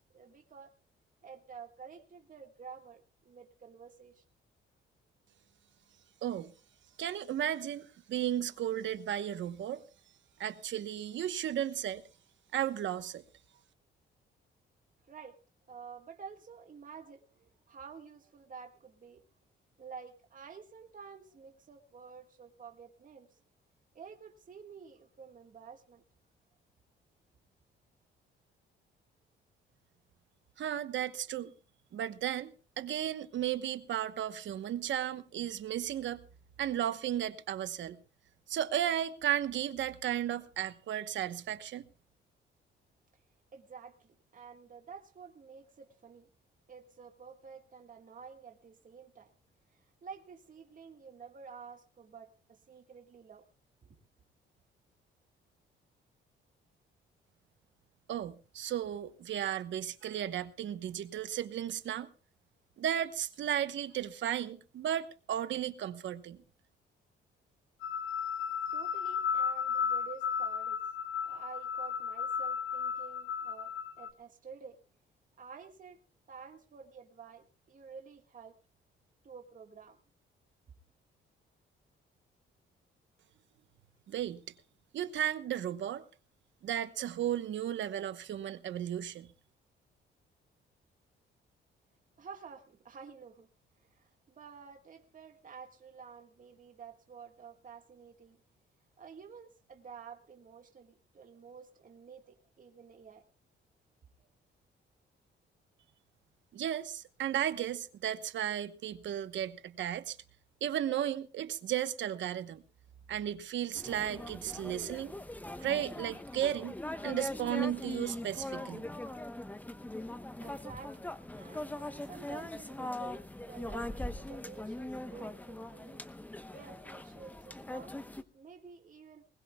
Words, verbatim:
uh, because it uh, corrected their grammar mid conversation. Oh, can you imagine being scolded by a robot? Actually, you shouldn't said. I would lose it. Right, uh, but also imagine how useful that could be. Like, I sometimes mix up words or forget names. A I could see me from embarrassment. Huh, that's true. But then again, maybe part of human charm is messing up and laughing at ourselves. So A I can't give that kind of awkward satisfaction. Exactly, and uh, that's what makes it funny. It's uh, perfect and annoying at the same time. Like the sibling you never ask for but secretly love. Oh, so we are basically adapting digital siblings now? That's slightly terrifying but oddly comforting. Totally, and the weirdest part is I caught myself thinking uh, it yesterday. I said, thanks for the advice, you really helped to a program. Wait, you thanked the robot? That's a whole new level of human evolution. Haha, I know. But it felt natural, and maybe that's what uh, fascinating. Uh, humans adapt emotionally to almost anything, even A I. Yes, and I guess that's why people get attached, even knowing it's just algorithm, and it feels like it's listening, pray like caring, and responding to you specifically. Enfin, ce tracteur, quand j'en rachèterai un, il, sera... il y aura un cachet, il sera mignon, quoi, tu vois. Un truc qui... Maybe even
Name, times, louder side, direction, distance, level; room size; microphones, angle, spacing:
voice 1, 0.1-0.7 1.2-4.2 15.1-15.4 15.7-19.2 19.8-23.4 23.9-26.0 43.5-46.3 46.7-49.3 49.7-53.4 53.8-54.0 68.7-70.8 71.2-74.8 75.4-76.0 76.3-78.6 79.2-80.0 92.2-93.5 93.8-98.4 99.0-103.2 104.2-104.3 120.4-126.0 126.5-129.2, right 6 dB, 40° right, 1.7 m, -51 dB
voice 2, 7.0-9.8 10.4-12.0 12.5-13.2 30.6-31.5 31.9-36.2 36.6-38.0 38.5-41.8 58.1-62.1 62.8-66.4 84.1-84.4 84.9-86.0 86.6-89.3 106.5-110.2 110.6-112.6 113.1-115.1 115.6-116.7 117.0-118.8, right 11 dB, 70° right, 1.1 m, -34 dB
sound 1, 67.8-74.1, left 7 dB, 80° left, 0.7 m, -34 dB
sound 2, 113.7-128.2, left 1 dB, 10° left, 0.9 m, -41 dB
20.5 x 20.0 x 2.3 m
cardioid pair, 90°, 20 cm